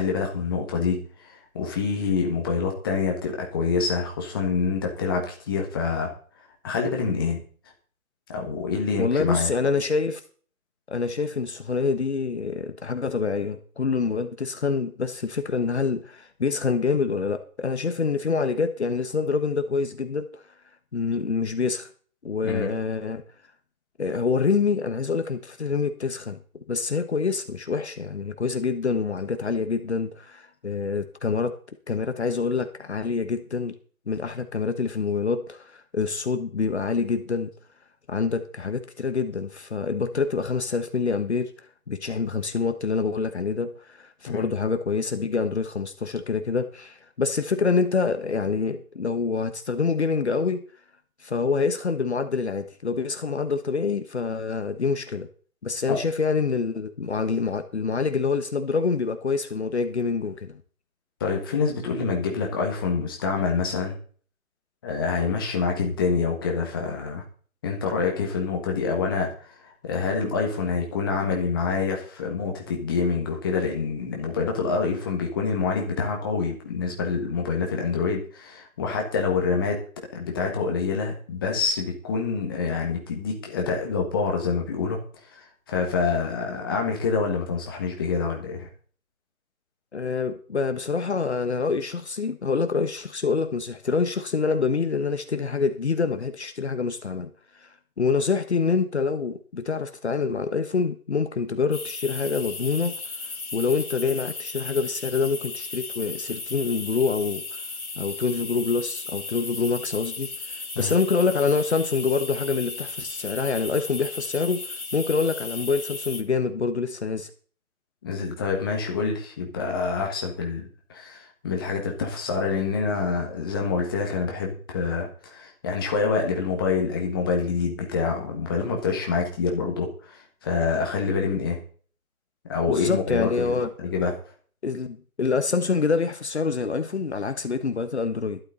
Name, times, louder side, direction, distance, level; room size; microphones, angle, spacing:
voice 1, 0.0-6.1 6.6-7.4 8.3-9.5 22.4-22.7 44.3-44.4 55.9-56.0 61.2-64.0 64.8-67.2 67.6-69.3 69.6-79.8 80.1-85.0 85.3-88.7 110.7-110.9 118.0-131.6 132.5-134.1, left 5 dB, 15° left, 1.5 m, -26 dB
voice 2, 9.0-10.2 10.9-20.4 20.9-21.9 22.2-23.2 24.0-26.4 26.7-31.5 31.9-33.8 34.1-37.5 38.1-41.5 41.9-50.6 51.2-55.3 55.6-60.6 89.9-97.3 97.6-102.9 103.5-107.6 108.0-117.3 132.7-133.7 134.6-138.4, left 5 dB, 50° left, 1.2 m, -26 dB
sound 1, 101.7-116.2, left 3 dB, 80° left, 2.3 m, -35 dB
12.0 x 12.0 x 4.1 m
figure-of-eight pair, 160°, 43 cm